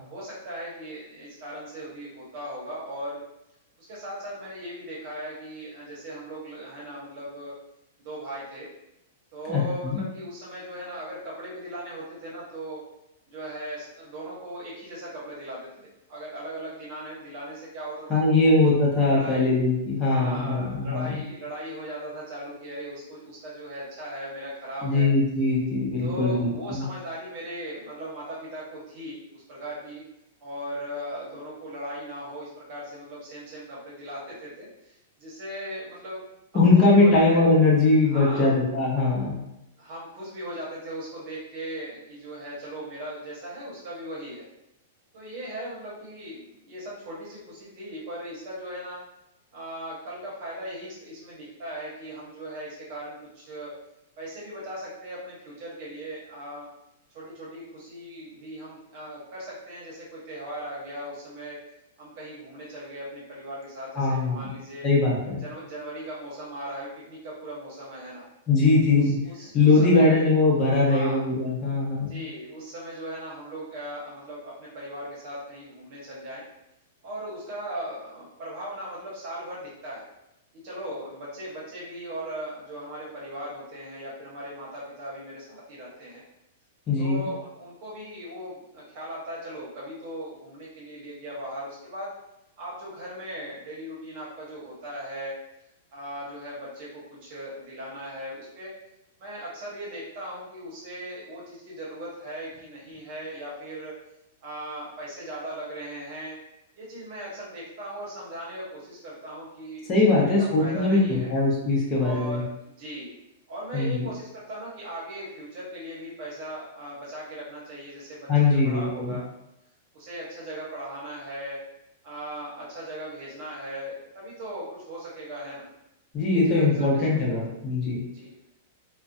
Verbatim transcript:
हो सकता है कि इस कारण से भी होता होगा और उसके साथ-साथ मैंने ये भी देखा है कि अ, जैसे हम लोग ल है ना मतलब दो भाई थे, तो मतलब कि उस समय जो है ना अगर कपड़े भी दिलाने होते थे ना तो जो है स दोनों को एक ही जैसा कपड़े दिलाते थे। अगर अलग-अलग दिनाने दिलाने से क्या होता था हाँ, ये कि होता था लड़ाई पहले भी कि हाँ, हाँ, हाँ, हाँ। लड़ाई लड़ाई हो जाता था चालू कि अरे उसको उसका जो है अच्छा है, मेरा खराब जी, है। जी, जी। तो बिल्कुल, वो बिल्कुल। समझदारी मेरे मतलब माता-पिता को थी उस प्रकार की और दोनों को लड़ाई ना हो इस प्रकार से मतलब सेम-सेम कपड़े दिला देते थे। जिससे मतलब हम खुश उनका भी भी हो टाइम जाते और एनर्जी बच हाँ। जाता था। हाँ। हम खुश भी हो जाते थे उसको देख के कि जो है चलो मेरा जैसा है उसका भी वही है। तो ये है मतलब कि ये सब छोटी-सी खुशी थी पर इसका जो है ना अ, कल का फ़ायदा यही इस इसमें दिखता है कि हम जो है इसके कारण कुछ पैसे भी बचा सकते हैं अपने फ्यूचर के लिए। अ, छोटी-छोटी खुशी भी हम अ, कर सकते हैं जैसे कोई त्योहार आ गया उस समय हम कहीं घूमने चल गए अपने परिवार के साथ हाँ, जैसे मान हाँ। लीजिए सही बात है। जनव जनवरी का मौसम आ रहा है, पिकनिक का पूरा मौसम है, है ना? जी, उस जी। उस उस लोधी समय गार्डन जो है वो भरा रहेगा हाँ। पूरा। हाँ, हाँ। जी, उस समय जो है ना हम लोग अ, मतलब अपने परिवार के साथ कहीं घूमने चल जाएँ और उसका अ, प्रभाव ना मतलब साल भर दिखता है, कि चलो बच्चे बच्चे भी और जो हमारे परिवार होते हैं या फिर हमारे माता-पिता अभी मेरे साथ ही रहते हैं, तो जी। उन उनको भी वो अ, ख़्याल आता है चलो कभी तो घूमने के लिए ले गया बाहर। उसके बाद आप जो घर में डेली रूटीन आपका जो होता है अ, जो है बच्चे को कुछ दिलाना है, उसपे मैं अक्सर ये देखता हूँ कि उसे वो चीज़ की ज़रूरत है कि नहीं है या फिर अ, पैसे ज़्यादा लग रहे हैं। ये चीज़ मैं अक्सर देखता हूँ और समझाने का कोशिश करता हूँ कि सही इसमें बात लेने है, का फ़ायदा सोचना भी नहीं है। पड़ता है उस चीज़ के बारे में। और जी, और मैं हाँ यही जी। कोशिश करता हूँ ना कि आगे फ्यूचर के लिए भी पैसा अ, बचा के रखना चाहिए। जैसे हाँ बच्चा जब जी, बड़ा बिल्कुल। होगा, उसे अच्छा जगह पढ़ाना है अ, अच्छा जगह भेजना है, तभी तो कुछ हो सकेगा, है ना? जी, ये ये तो चीज़ अक्सर मैं इम्पोर्टेंट है सोचता हूँ। बहुत। जी। जी।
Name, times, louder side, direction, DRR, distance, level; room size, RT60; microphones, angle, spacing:
voice 1, 0.1-3.2 3.9-7.5 8.0-8.7 9.3-12.8 13.3-18.5 19.1-19.5 20.0-25.1 26.0-30.0 30.4-36.2 36.5-37.4 38.1-38.6 39.8-44.5 45.1-49.0 49.5-53.7 54.2-56.7 57.1-61.6 62.0-64.9 65.4-68.2 69.0-70.3 70.9-71.3 72.1-76.4 77.0-80.1 80.5-86.2 87.0-92.1 92.6-95.4 95.9-98.7 99.2-103.9 104.4-106.4 106.8-110.3 110.6-111.3 112.0-113.1 113.5-119.2 119.9-121.6 122.0-125.7 126.2-127.5 128.1-128.3, right 1 dB, 50° right, -6 dB, 0.9 m, -38 dB
voice 2, 9.5-10.0 18.1-21.1 24.8-26.8 36.5-39.4 64.0-64.5 64.8-65.4 68.5-69.2 69.5-72.2 86.9-87.2 109.9-112.4 113.7-114.0 118.3-119.1 126.1-128.0, left 3 dB, 25° left, -5 dB, 0.8 m, -21 dB
2.4 x 2.2 x 2.5 m, 0.87 s
hypercardioid pair, 140°, 0 cm